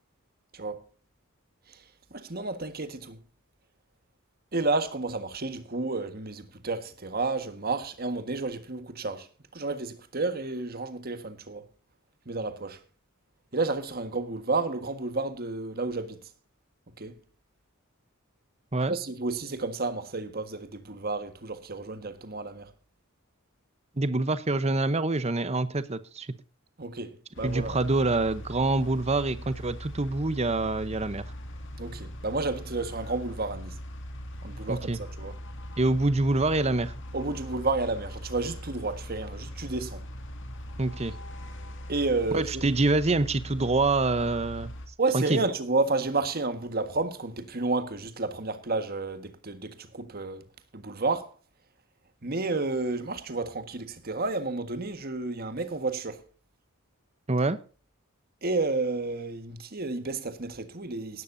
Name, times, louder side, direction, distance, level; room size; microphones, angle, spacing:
voice 1, 2.1-3.2 4.5-9.3 9.5-11.6 12.2-12.8 13.5-16.3 17.0-17.1 18.9-22.7 26.8-27.8 31.8-33.8 34.4-35.3 37.1-40.0 41.9-42.7 45.0-50.4 50.7-51.3 52.2-56.2 58.4-61.2, right 3 dB, 45° right, 1.6 m, -31 dB
voice 2, 24.0-26.3 27.4-31.2 34.7-35.0 35.8-36.9 40.8-41.1 42.3-44.8 45.1-45.4 57.3-57.6, right 2 dB, 30° right, 0.8 m, -26 dB
sound 1, 27.3-44.9, equal, 60° left, 2.4 m, -40 dB
18.0 x 12.0 x 2.7 m
head